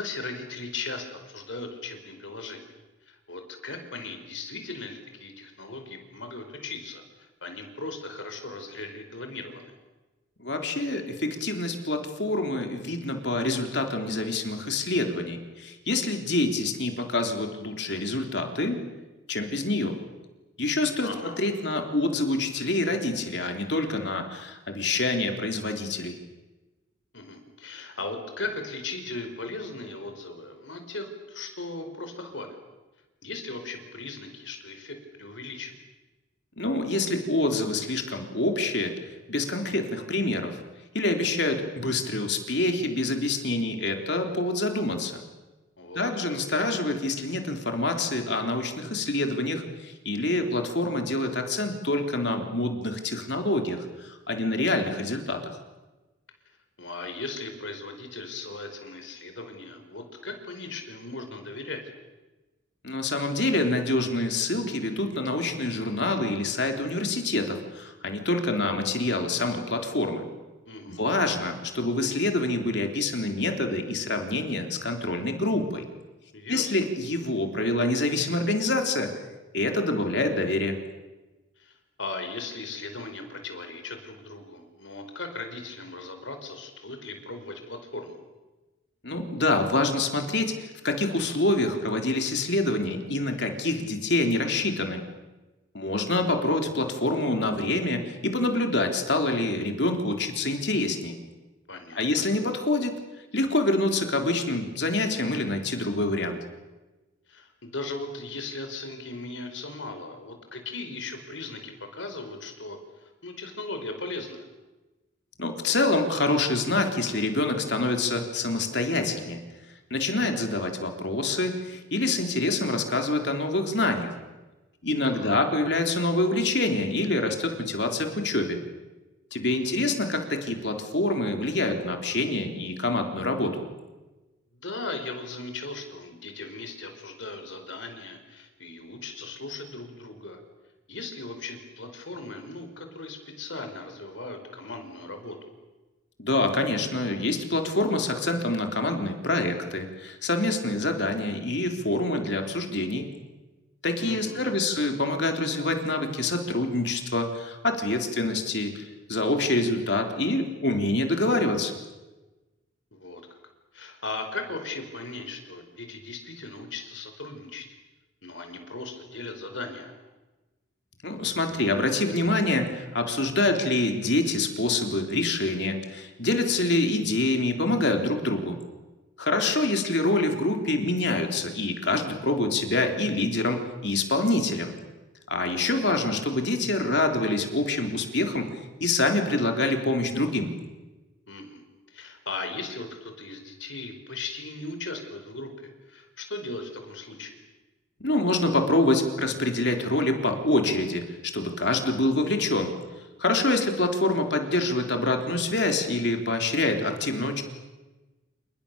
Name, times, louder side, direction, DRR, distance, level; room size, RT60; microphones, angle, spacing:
voice 1, 0.0-2.6 3.1-9.7 21.0-21.4 27.1-32.6 33.2-35.8 45.8-46.1 56.8-61.8 70.6-71.0 76.3-76.7 81.6-88.2 101.7-102.3 107.3-114.5 125.0-125.4 129.5-129.7 134.5-140.4 140.9-145.4 154.0-154.5 162.9-163.4 163.7-167.7 168.2-169.9 185.5-185.9 191.3-191.6 191.9-197.4, left 3 dB, 80° left, 6 dB, 4.9 m, -38 dB
voice 2, 10.4-18.8 19.3-20.0 20.6-21.1 21.4-26.2 36.6-38.9 39.3-40.6 40.9-45.2 46.0-55.6 62.8-70.2 70.9-75.8 76.5-79.1 79.5-80.8 89.0-95.0 95.7-101.2 102.0-103.0 103.3-106.4 115.4-119.4 119.9-124.1 124.8-128.6 129.3-133.7 146.2-153.1 153.8-161.7 171.0-178.6 179.2-184.7 185.3-188.5 188.8-190.5 198.0-202.7 203.2-207.4, left 2 dB, 60° left, 5 dB, 3.6 m, -26 dB
29.0 x 28.5 x 7.0 m, 1.1 s
head